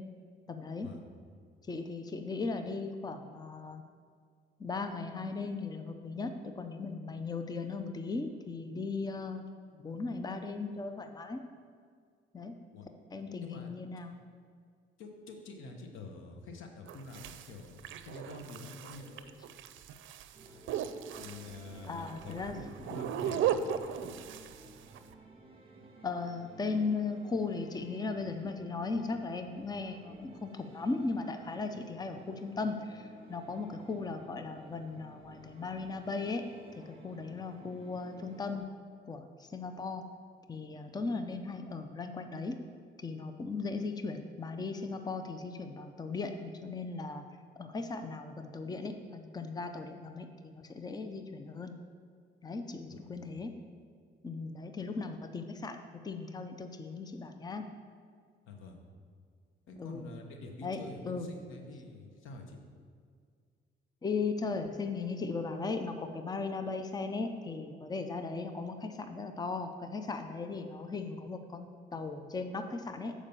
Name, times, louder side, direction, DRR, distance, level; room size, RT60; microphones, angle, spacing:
voice 1, 0.5-0.9 1.7-3.8 4.6-6.3 6.6-9.4 9.7-11.4 12.3-12.5 13.1-14.2 21.9-22.5 26.0-36.5 36.9-38.7 39.0-40.0 40.5-42.5 43.0-47.2 47.6-51.7 52.4-53.5 54.2-57.6 59.8-60.1 60.6-60.8 61.0-61.3 64.0-73.1, left 4 dB, 20° left, 7 dB, 0.6 m, -37 dB
voice 2, 13.4-13.7 15.0-19.4 20.4-23.6 52.9-53.4 58.4-58.8 59.7-62.6, left 2 dB, 85° left, 3 dB, 1.2 m, -47 dB
sound 1, 16.9-25.1, right 9 dB, 75° right, 0.5 m, -37 dB
sound 2, 20.3-38.6, right 2 dB, 30° right, 1.4 m, -55 dB
7.1 x 5.0 x 6.8 m, 2.1 s
cardioid pair, 90°, 20 cm